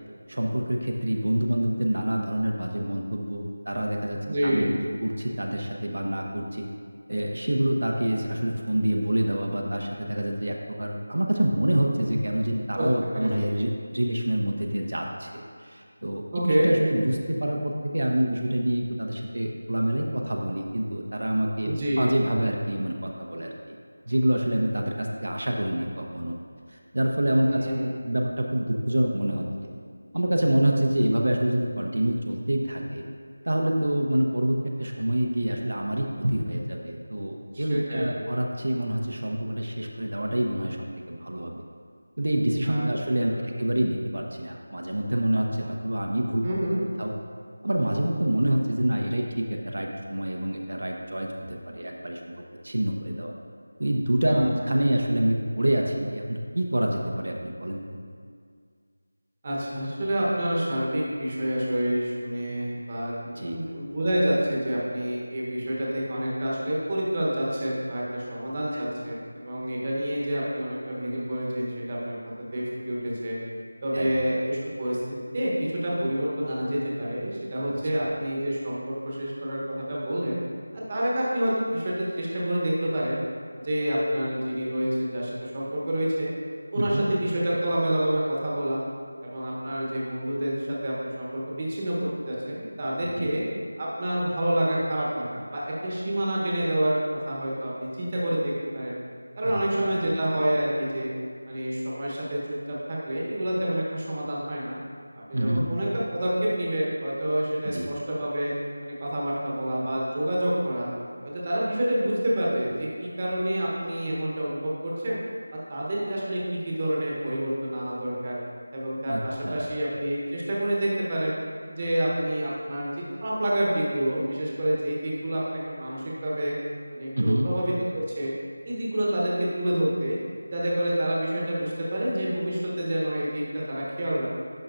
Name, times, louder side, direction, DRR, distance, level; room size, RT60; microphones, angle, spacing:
voice 1, 0.3-4.7 5.0-6.7 7.1-23.7 24.1-26.4 26.7-27.7 28.0-29.7 30.1-33.0 33.4-40.8 41.1-41.6 42.2-46.4 47.0-47.1 47.6-53.3 53.8-57.8 63.4-63.6 68.7-68.8 73.9-74.2 77.8-78.0 86.7-87.0 93.0-93.3 99.4-99.5 99.8-100.0 105.3-105.7 107.6-107.9 119.1-119.7 127.2-127.5, right 1 dB, 75° right, 1 dB, 0.9 m, -27 dB
voice 2, 4.2-4.7 12.8-12.9 13.1-13.3 16.3-16.7 21.6-22.1 27.5-27.9 37.5-38.2 42.6-42.9 43.2-43.5 46.4-46.8 54.3-54.5 59.4-73.4 73.8-80.4 80.7-83.2 83.6-86.3 86.7-88.8 89.2-93.4 93.8-98.9 99.3-101.1 101.5-104.8 105.3-108.5 108.8-110.9 111.2-115.2 115.7-118.4 118.7-121.3 121.7-126.5 126.9-128.3 128.6-130.2 130.5-134.3, right 1 dB, 25° right, -5 dB, 1.1 m, -28 dB
10.5 x 5.9 x 2.6 m, 2.1 s
figure-of-eight pair, 175°, 0 cm